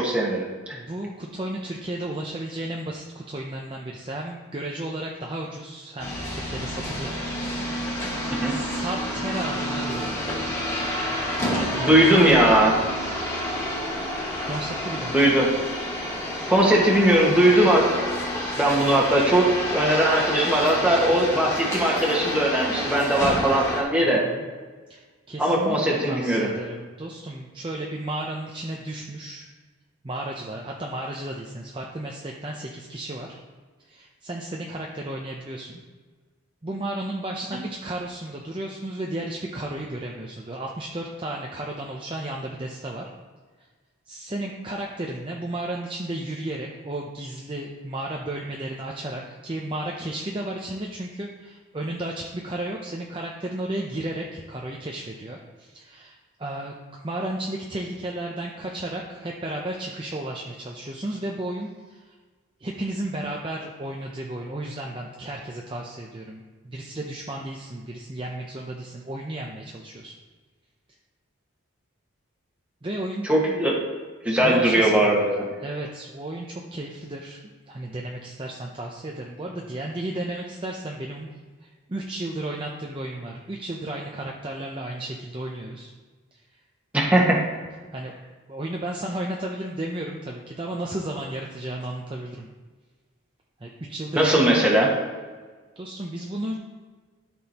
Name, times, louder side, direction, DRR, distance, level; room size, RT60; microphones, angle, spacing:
voice 1, 0.0-0.8 8.3-8.5 11.7-12.8 15.1-15.5 16.5-18.1 18.5-24.2 25.4-26.5 73.3-73.8 74.2-75.4 86.9-87.4 94.1-94.9, right 1 dB, 5° right, -4 dB, 1.5 m, -20 dB
voice 2, 0.7-7.2 8.5-10.2 11.5-12.1 14.4-15.4 21.1-21.2 24.0-24.5 24.9-29.5 30.0-33.4 33.8-35.8 36.6-43.1 44.1-56.7 57.0-62.2 62.6-70.1 72.8-73.3 74.4-75.3 75.6-77.4 77.7-81.3 81.6-85.9 87.9-88.2 88.5-92.5 93.6-94.6 95.8-96.5, right 1 dB, 25° right, -1 dB, 0.6 m, -33 dB
sound 1, 6.0-23.8, equal, 15° left, 1.6 m, -29 dB
12.5 x 6.1 x 2.9 m, 1.4 s
head